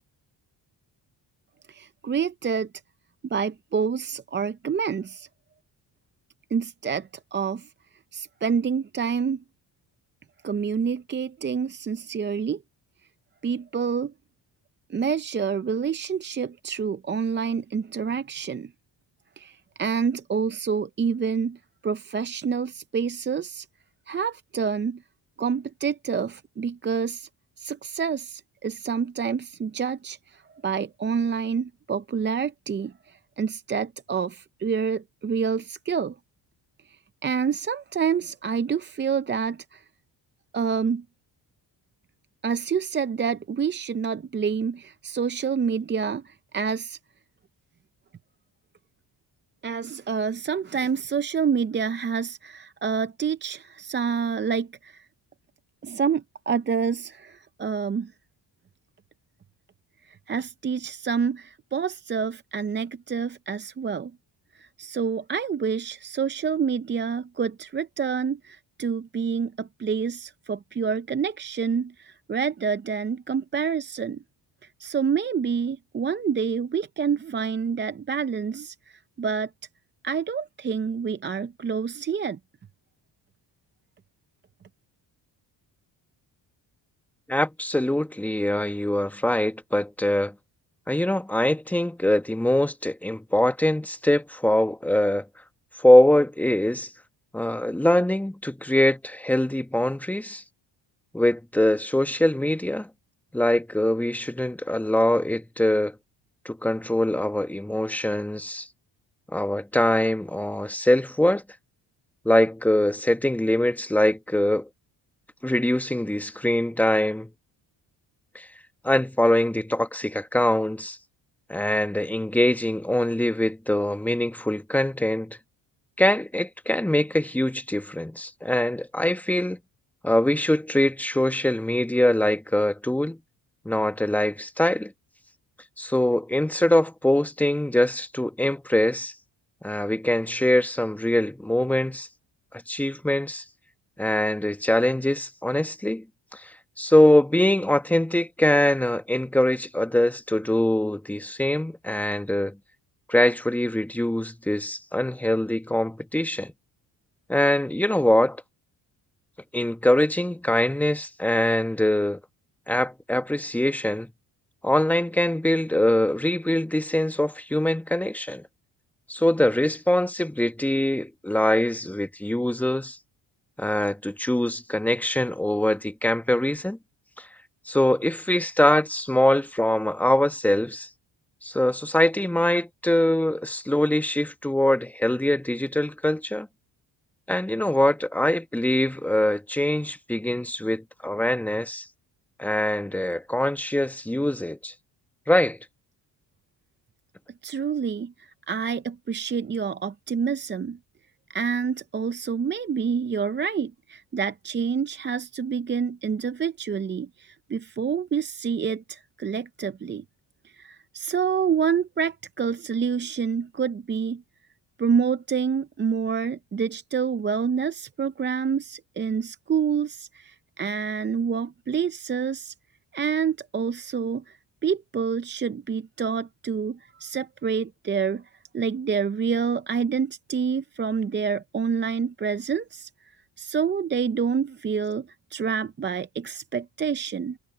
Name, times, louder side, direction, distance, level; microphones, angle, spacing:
voice 1, 1.7-2.7 3.3-5.3 6.5-7.7 8.1-9.4 10.4-12.6 13.4-14.1 14.9-18.7 19.4-23.7 24.1-25.0 25.4-27.3 27.6-36.2 36.9-39.8 40.5-41.0 42.4-47.0 49.6-55.1 55.8-58.1 60.0-64.1 64.5-74.2 74.8-79.5 80.0-82.4 197.4-200.8 201.3-210.0 210.5-214.2 214.8-222.5 222.9-228.2 228.5-232.9 233.4-237.4, right 6 dB, 25° right, 0.5 m, -27 dB
voice 2, 87.3-90.3 90.9-95.2 95.8-96.9 97.3-100.4 101.1-102.9 103.3-105.9 106.4-108.7 109.3-111.4 112.2-114.7 115.4-117.3 118.3-118.5 118.8-121.0 121.5-125.4 126.0-129.6 130.0-133.2 133.6-134.9 135.8-139.1 139.6-142.1 142.7-143.4 144.0-146.0 146.3-152.6 153.1-156.5 157.3-158.4 159.5-162.2 162.7-164.1 164.6-168.4 169.1-173.0 173.6-176.8 177.2-177.3 177.6-180.9 181.4-186.5 187.3-191.9 192.4-194.7 195.3-195.6, left 1 dB, 5° left, 1.3 m, -23 dB
cardioid pair, 115°, 45 cm